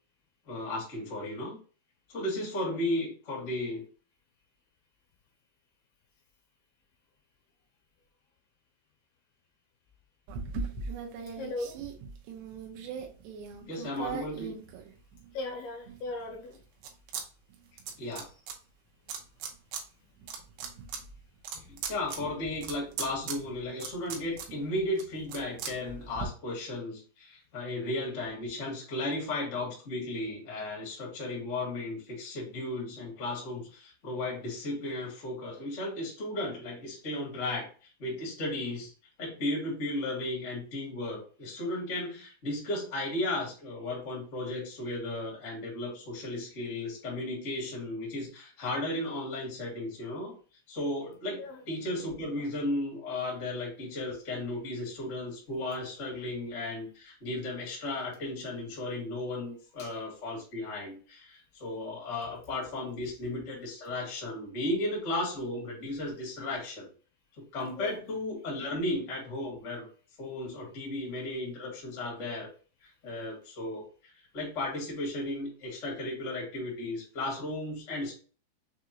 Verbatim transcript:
uh, asking for, you know. So this is for me for the Je m'appelle Hello. Alexis et mon objet est un Yes, I'm copain audible to et you. une colle. Yeah, yeah, you're audible. yeah yeah for the like classroom only. Like a student get immediate feedback, can ask questions uh, in real time, which helps clarify doubts quickly and structure environment, fix schedules, and classrooms provide discipline and focus, which help the student like stay on track with studies. Like peer-to-peer learning and teamwork, a student can discuss ideas, uh, work on projects together, and develop social skills, communication, which is harder in online settings. You know, so like Yeah. teacher supervision are there, like teachers can notice students who are struggling and give them extra attention, ensuring no one uh, falls behind. So uh, apart from this limited distraction, being in a classroom reduces distraction. So compared to a learning at home where phones or T V, many interruptions are there. Uh, so like participation in extracurricular activities, classrooms and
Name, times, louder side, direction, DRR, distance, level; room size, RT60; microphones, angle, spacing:
voice 1, 0.5-1.6 2.1-3.8 13.7-14.6 18.0-18.3 21.5-38.9 39.2-50.3 50.7-66.9 67.5-69.9 70.2-72.5 72.8-78.1, left 1 dB, 55° left, -3 dB, 0.8 m, -35 dB
sound 1, 10.3-15.3 15.9-17.2 17.5-18.5 19.1-19.8 20.2-26.3, right 5 dB, 85° right, 2.9 m, -40 dB
voice 2, 11.4-11.8 15.3-16.6 21.5-21.6 51.4-51.6 59.8-59.9 67.8-68.0, left 2 dB, 75° left, 1 dB, 2.4 m, -38 dB
6.6 x 2.5 x 2.9 m, 0.38 s
omnidirectional pair, 4.9 m